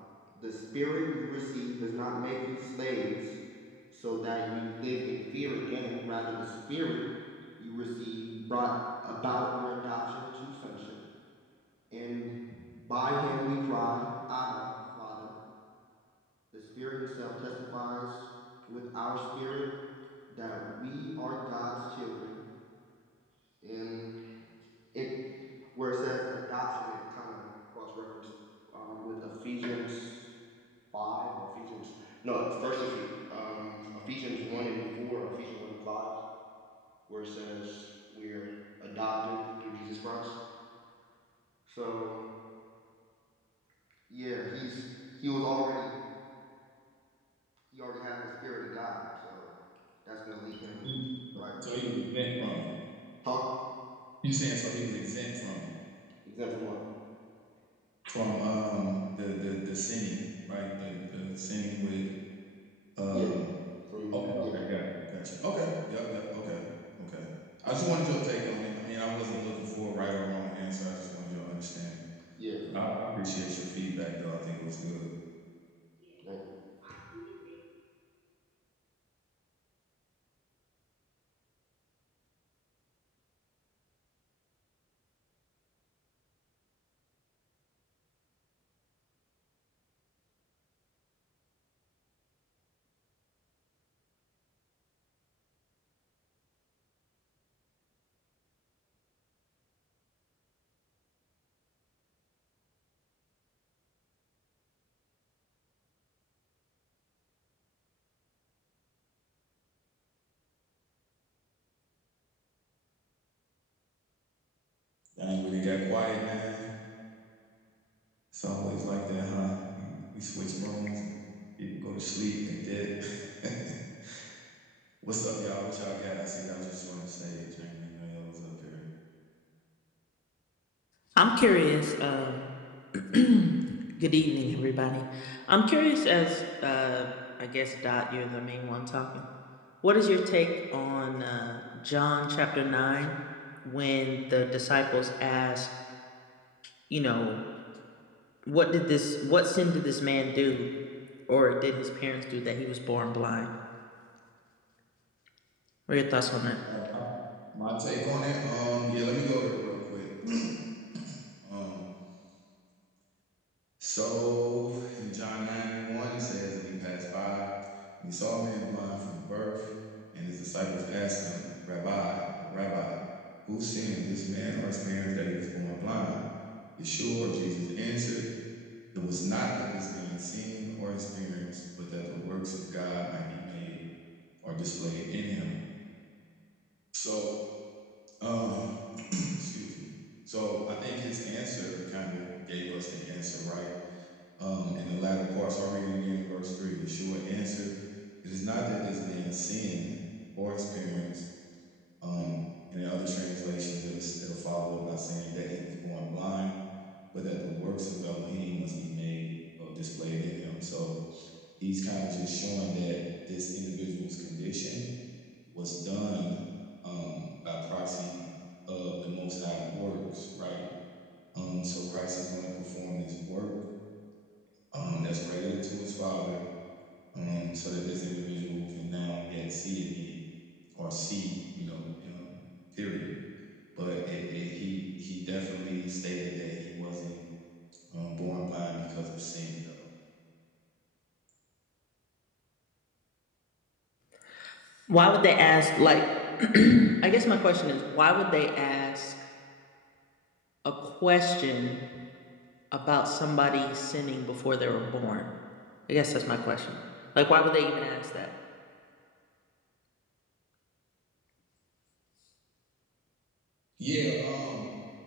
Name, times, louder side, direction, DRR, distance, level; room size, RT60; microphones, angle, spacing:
voice 1, 0.4-3.4 3.9-7.0 7.6-8.7 9.0-11.0 11.9-12.4 12.8-15.3 16.5-18.3 18.7-19.6 20.3-22.4 23.6-24.4 24.9-25.1 25.7-27.4 27.7-28.3 28.7-30.2 30.9-33.0 33.3-36.1 37.1-38.5 38.8-40.4 41.7-42.2 44.1-44.9 45.2-46.0 47.7-49.5 50.1-50.9 51.4-51.5 53.2-53.4 56.2-56.8 63.1-63.3 63.9-64.1 64.4-64.5 72.4-72.6 76.0-76.4 76.8-77.6, equal, 30° right, -4 dB, 1.3 m, -37 dB
voice 2, 51.6-52.7 54.2-55.7 58.0-62.0 63.0-63.5 64.1-66.6 67.0-67.3 67.6-72.0 72.7-75.1 115.2-116.6 118.3-121.2 121.6-124.3 125.0-128.9 156.6-157.0 157.5-160.5 160.9-161.8 163.8-167.5 168.0-169.7 170.1-173.0 173.5-176.2 176.8-178.2 178.9-183.8 184.4-185.6 186.9-187.3 188.2-188.8 189.1-189.9 190.3-193.7 194.0-194.1 194.4-197.7 198.2-199.9 200.4-201.2 202.0-206.5 207.1-209.3 209.6-211.3 211.6-213.0 213.3-214.9 215.5-216.4 216.8-218.3 218.7-220.6 221.3-223.5 224.7-226.4 227.1-230.2 230.7-232.4 232.7-233.1 233.8-237.2 237.9-239.8 263.8-264.7, right 1 dB, 75° right, -4 dB, 1.5 m, -35 dB
voice 3, 131.2-132.5 132.9-133.6 134.0-137.1 137.4-139.2 139.8-143.1 143.6-145.7 146.9-147.4 148.5-150.7 151.3-153.5 155.9-156.6 244.3-244.5 244.9-246.0 246.4-249.1 250.6-251.8 252.7-255.3 255.9-256.8 257.2-258.3, left 3 dB, 45° left, 7 dB, 0.4 m, -26 dB
11.0 x 4.1 x 4.1 m, 2.2 s
head